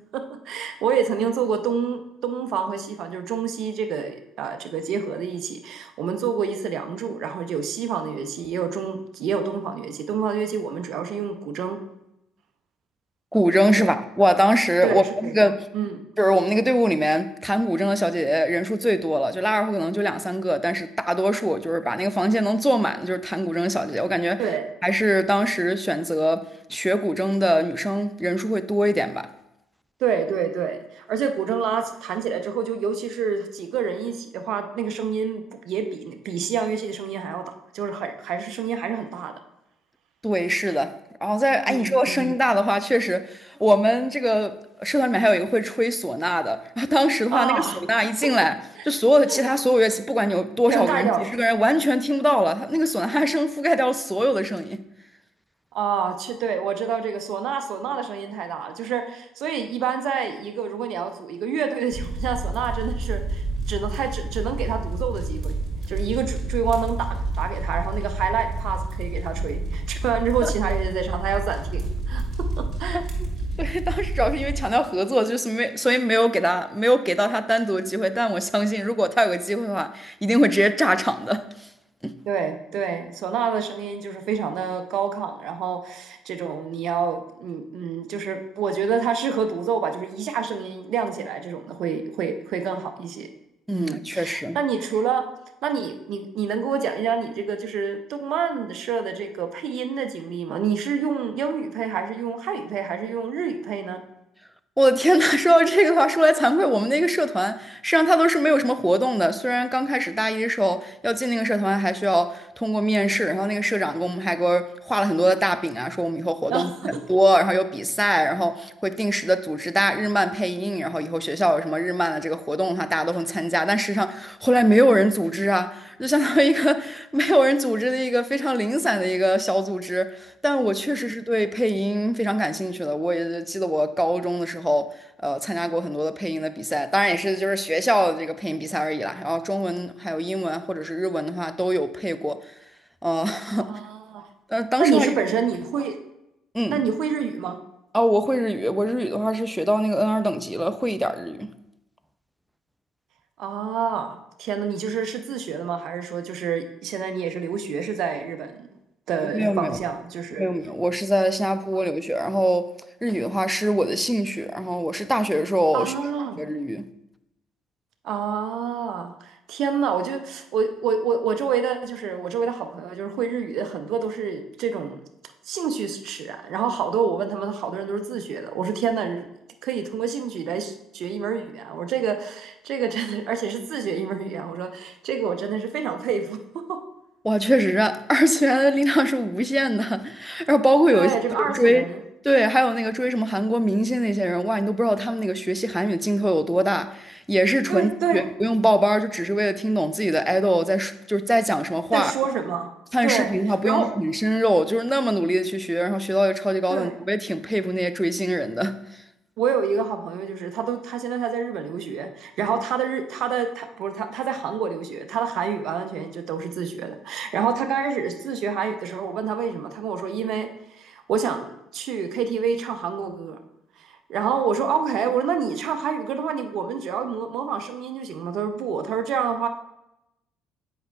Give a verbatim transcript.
我也曾经做过东东方和西方，就是中西这个呃这个结合的一起。我们做过一次梁祝，然后就有西方的乐器，也有中也有东方的乐器。东方的乐器我们主要是用古筝。古筝是吧？我当时我们那个嗯，就是我们那个队伍里面弹古筝的小姐姐人数最多了，就拉二胡可能就两三个，但是大多数就是把那个房间能坐满的就是弹古筝的小姐姐。我感觉对。还是当时选择学古筝的女生人数会多一点吧。对对对，而且古筝拉弹起来之后，就尤其是几个人一起的话，那个声音也比比西洋乐器的声音还要大，就是很还是声音还是很大的。对，是的。然后在哎，你说声音大的话，确实我们这个社团里面还有一个会吹唢呐的。然后当时的话，那个唢呐一进来，就所有的其他所有乐器，不管你有多少个人，几十个人，完全听不到了。它那个唢呐声覆盖掉了所有的声音。啊，去对，我知道这个唢呐，唢呐的声音太大了，就是所以一般在一个如果你要组一个乐队的情况下，唢呐真的是只能太只只能给他独奏的机会，就是一个追追光灯打打给他，然后那个 highlight pass 可以给他吹，吹完之后其他乐队再唱，他要暂停。对，当时主要是因为强调合作，就是没所以没有给他没有给到他单独的机会，但我相信如果他有个机会的话，一定会直接炸场的。对对，唢呐的声音就是非常的高亢，然后这种你要嗯嗯，就是我觉得它适合独奏吧，就是一下声音亮起来这种的会会会更好一些。嗯，确实。那你除了，那你你你能给我讲一讲你这个就是动漫社的这个配音的经历吗？你是用英语配，还是用汉语配，还是用日语配呢？我的天呐，说到这个的话，说来惭愧，我们那个社团实际上它都是没有什么活动的。虽然刚开始大一的时候要进那个社团，还需要通过面试，然后那个社长给我们还给我画了很多的大饼啊，说我们以后活动很多，然后有比赛，然后会定时的组织大家日漫配音，然后以后学校有什么日漫的这个活动的话，大家都会参加。但实际上后来没有人组织啊，就相当于一个没有人组织的一个非常零散的一个小组织。但我确实是对配音非常感兴趣的，我也记得我高中的时候呃参加过很多的配音的比赛，当然也是就是学校的这个配音比赛而已啦，然后中文还有英文或者是日文的话都有配过。呃但当时你是本身你会嗯那你会日语吗？哦，我会日语，我日语的话是学到那个 N 二 等级了，会一点日语。啊，天呐，你就是是自学的吗？还是说就是现在你也是留学是在日本的方向？就是没有没有，我是在新加坡留学，然后日语的话是我的兴趣，然后我是大学的时候学的日语。啊，天呐，我就我我我我周围的就是我周围的好朋友，就是会日语的很多都是这种兴趣使然，然后好多我问他们，好多人都是自学的。我说天呐，可以通过兴趣来学一门语言，我说这个这个真的，而且是自学一门语言，我说这个我真的是非常佩服。哇，确实啊，二次元的力量是无限的，然后包括有一些对这个二次追，元，对，还有那个追什么韩国明星那些人，哇，你都不知道他们那个学习韩语的劲头有多大，也是对纯自学，对，不用报班儿，就只是为了听懂自己的 idol 在说就是在讲什么在话。说什么？看视频对，的话不用然后很深肉，就是那么努力的去学，然后学到一个超级高等级，对。我也挺佩服那些追星人的。我有一个好朋友，就是他都他现在他在日本留学，然后他的日他的他不是他他在韩国留学，他的韩语完完全全就都是自学的。然后他刚开始自学韩语的时候，我问他为什么，他跟我说因为我想去 K T V 唱韩国歌。然后我说 OK，我说那你唱韩语歌的话，你我们只要模模仿声音就行了。他说不，他说这样的话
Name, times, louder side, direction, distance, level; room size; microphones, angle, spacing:
voice 1, 0.1-11.8 13.8-13.9 14.8-16.0 24.4-24.7 30.0-37.4 37.7-39.3 41.7-42.3 47.3-47.8 49.3-49.4 50.7-51.2 55.7-65.5 65.9-72.2 72.6-73.0 82.3-93.3 93.7-95.3 95.6-104.0 116.5-117.0 143.7-144.3 144.8-146.0 146.7-147.6 153.4-158.7 159.1-160.5 165.7-166.4 168.0-175.0 175.5-179.3 179.6-186.4 186.7-186.8 190.9-192.0 197.7-198.2 201.9-202.7 203.0-203.3 203.6-203.9 206.7-206.9 209.4-220.5 220.8-221.4 221.7-223.4 223.8-229.5, right 7 dB, 60° right, 0.5 m, -27 dB
voice 2, 13.3-15.6 16.2-24.4 24.8-29.3 40.2-47.6 47.9-48.6 48.8-54.8 70.4-70.5 72.9-73.0 73.6-81.5 82.0-82.2 93.7-94.6 104.8-135.0 135.2-142.4 143.0-143.7 144.5-145.1 146.5-146.8 147.9-151.5 159.2-159.8 160.4-162.7 163.0-165.9 166.4-166.9 187.2-191.1 191.4-191.9 192.2-202.1 202.9-208.8, equal, 5° right, 0.4 m, -22 dB
Ambiance Campfire Loop Stereo, 61.9-74.6, right 2 dB, 45° right, 2.1 m, -29 dB
7.8 x 5.4 x 2.3 m
hypercardioid pair, 50°, 0 cm